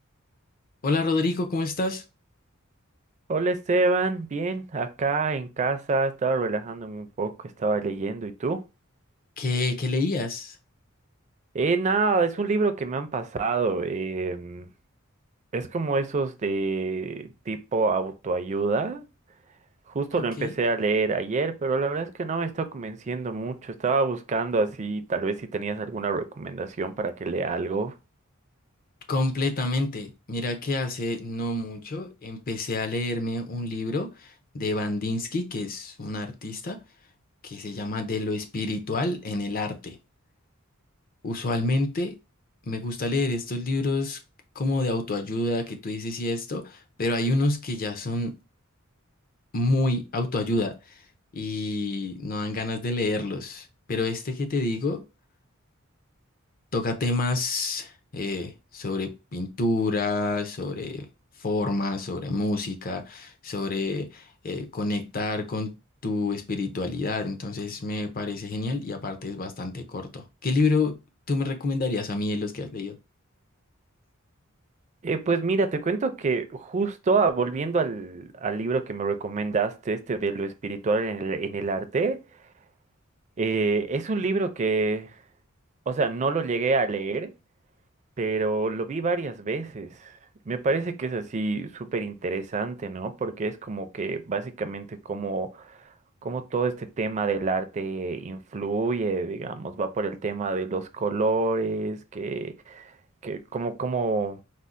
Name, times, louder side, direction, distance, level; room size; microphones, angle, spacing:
voice 1, 0.8-2.0 9.4-10.6 20.2-20.5 29.1-36.8 37.4-40.0 41.2-42.2 42.6-44.2 44.6-48.3 49.5-51.0 51.3-55.0 56.7-61.1 61.4-65.7 66.0-71.0 71.3-73.0, left 2 dB, 45° left, 0.6 m, -28 dB
voice 2, 3.3-8.6 11.5-14.7 15.5-19.1 19.9-27.9 75.0-82.2 83.4-85.1 85.9-87.3 88.2-90.2 90.5-95.8 96.2-102.9 103.2-104.4, right 3 dB, 35° right, 0.4 m, -27 dB
4.2 x 2.0 x 2.5 m
head